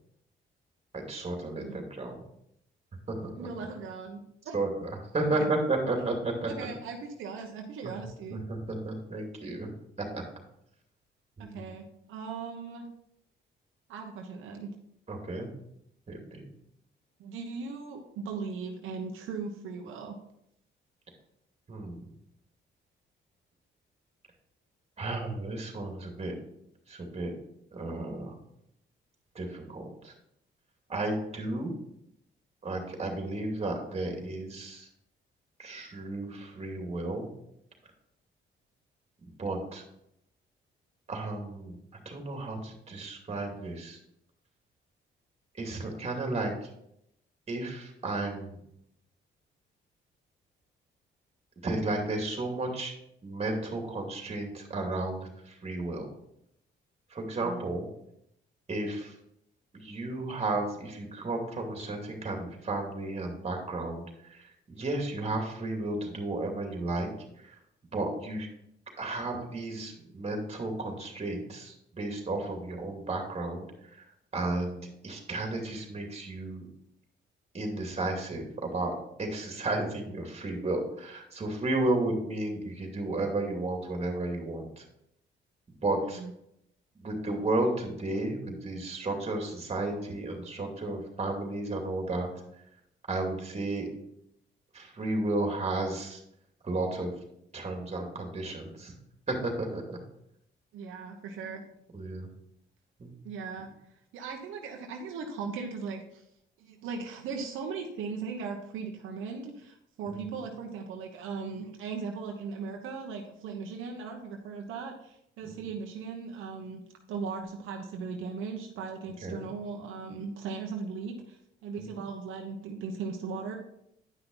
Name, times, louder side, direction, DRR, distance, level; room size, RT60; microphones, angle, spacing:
voice 1, 0.9-2.2 3.4-3.5 4.5-6.7 7.8-8.0 8.5-9.7 10.1-10.2 11.4-11.7 15.1-15.5 16.1-16.5 21.7-22.1 25.0-26.3 26.9-27.3 27.7-28.3 29.4-30.1 30.9-31.7 32.6-34.9 35.6-37.3 39.4-39.8 41.1-41.7 42.1-44.0 45.6-46.5 47.5-48.6 51.6-52.9 53.2-55.3 55.6-56.0 57.1-57.9 58.7-59.1 59.7-64.4 64.7-67.1 67.9-68.5 69.0-73.7 74.3-74.8 75.0-76.6 77.5-78.9 79.2-84.8 85.8-86.2 87.0-92.3 93.1-93.8 94.7-96.2 96.6-97.1 97.5-98.9 99.3-100.0 101.9-102.3 103.0-103.1 115.5-115.6 119.2-119.4, right 2 dB, 30° right, 2 dB, 2.4 m, -33 dB
voice 2, 3.3-4.6 5.2-5.3 6.5-8.4 11.4-12.9 13.9-14.7 17.2-20.2 57.3-57.6 86.0-86.3 100.7-101.6 103.2-103.7 104.1-106.2 106.6-116.8 117.1-123.6, right 5 dB, 85° right, 2 dB, 1.1 m, -38 dB
9.6 x 6.0 x 3.9 m, 0.77 s
cardioid pair, 90°, 20 cm